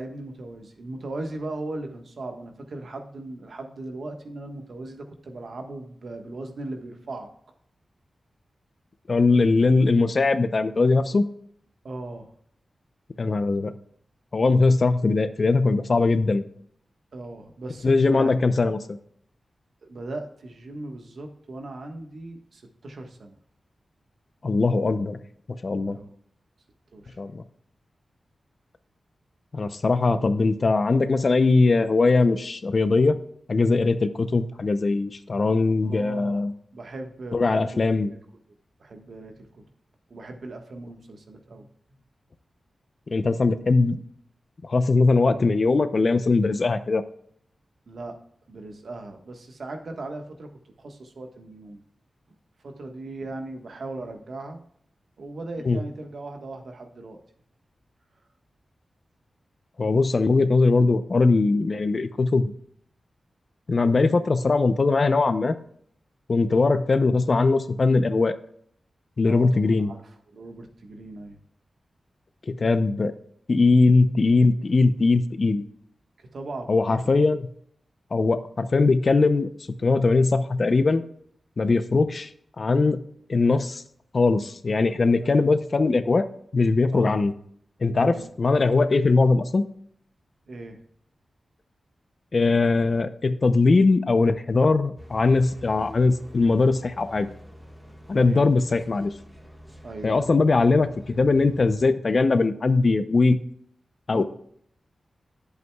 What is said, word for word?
المتوازي المتوازي بقى هو اللي كان صعب. انا فاكر لحد لحد دلوقتي ان انا المتوازي ده كنت بلعبه ب- بالوزن اللي بيرفعك. هو ال- ال- المساعد بتاع المتوازي نفسه. اه. يا نهار ازرق. هو المتوازي الصراحه في بداية في بدايتها كانت بتبقى صعبه جدا. اه بس ابتديت الجيم عندك كام ب- سنه مثلا؟ بدأت الجيم بالظبط وانا عندي ستاشر سنة. الله اكبر، ما شاء الله. اه ما ستاشر. شاء الله. انا الصراحه، طب انت عندك مثلا اي هوايه مش رياضيه؟ حاجه زي قرايه الكتب، حاجه زي شطرنج، اه بحب اتفرج على بحب قراية افلام؟ الكتب. بحب قراية الكتب وبحب الافلام والمسلسلات قوي. انت مثلا بتحب تخصص مثلا وقت من يومك، ولا هي مثلا برزقها كده؟ لا برزقها، بس ساعات جت عليا فترة كنت بخصص وقت من يومي. الفترة دي يعني بحاول ارجعها، وبدأت مم. يعني ترجع واحدة واحدة لحد دلوقتي. هو بص، انا من وجهه نظري برضو حوار ال- يعني الكتب، انا بقالي فتره الصراحه منتظم معايا نوعا ما. كنت بقرا كتاب لو تسمع عنه اسمه فن الاغواء اه لروبرت طبعا جرين. عارفه روبرت جرين، ايوه. كتاب تقيل تقيل تقيل تقيل تقيل. كتاب هو عبقري. حرفيا هو حرفيا بيتكلم ستمائة وثمانين صفحه تقريبا، ما بيخرجش عن النص خالص. يعني احنا بنتكلم دلوقتي في فن الاغواء، مش بيخرج اه عنه. انت اه. عارف معنى الاغواء ايه في المعجم اصلا؟ ايه. آه، التضليل او الانحدار عن الس- عن الس- المدار الصحيح او حاجه، عن الضرب ايوه الصحيح، معلش. هي ايوه. اصلا بقى بيعلمك في الكتاب ان انت ازاي تتجنب ان حد يغويك، او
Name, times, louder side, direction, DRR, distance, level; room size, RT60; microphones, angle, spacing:
voice 1, 0.0-7.3 11.8-12.3 17.1-18.3 19.8-23.3 25.9-26.1 26.9-27.2 35.8-36.4 36.7-37.8 38.8-39.6 40.1-42.0 47.9-48.2 48.5-50.5 50.8-51.8 52.6-54.6 55.2-57.2 66.5-66.7 69.3-70.0 70.3-71.4 76.2-77.1 85.2-85.5 86.9-87.2 87.9-88.3 90.5-90.8 98.1-98.5 99.8-100.2 104.1-104.2, right 2 dB, 65° right, 4 dB, 1.4 m, -38 dB
voice 2, 9.1-11.3 13.2-13.7 14.3-16.4 17.8-19.0 24.4-25.2 25.5-26.0 27.2-27.4 29.5-33.2 33.5-36.5 37.3-38.1 43.1-44.0 44.6-47.0 55.7-55.8 59.8-62.5 63.7-65.6 66.3-68.3 69.2-69.9 72.5-73.1 73.5-75.6 76.7-77.5 78.1-79.5 79.8-81.0 81.6-82.3 82.6-83.0 83.3-83.8 84.1-86.2 86.5-87.3 87.8-89.6 92.3-97.3 98.1-99.1 100.0-103.4 104.1-104.2, left 3 dB, 45° left, 11 dB, 0.6 m, -21 dB
sound 1, 95.0-101.8, equal, 5° right, 1.5 m, -47 dB
11.0 x 8.0 x 2.3 m, 0.65 s
wide cardioid pair, 95°, 0 cm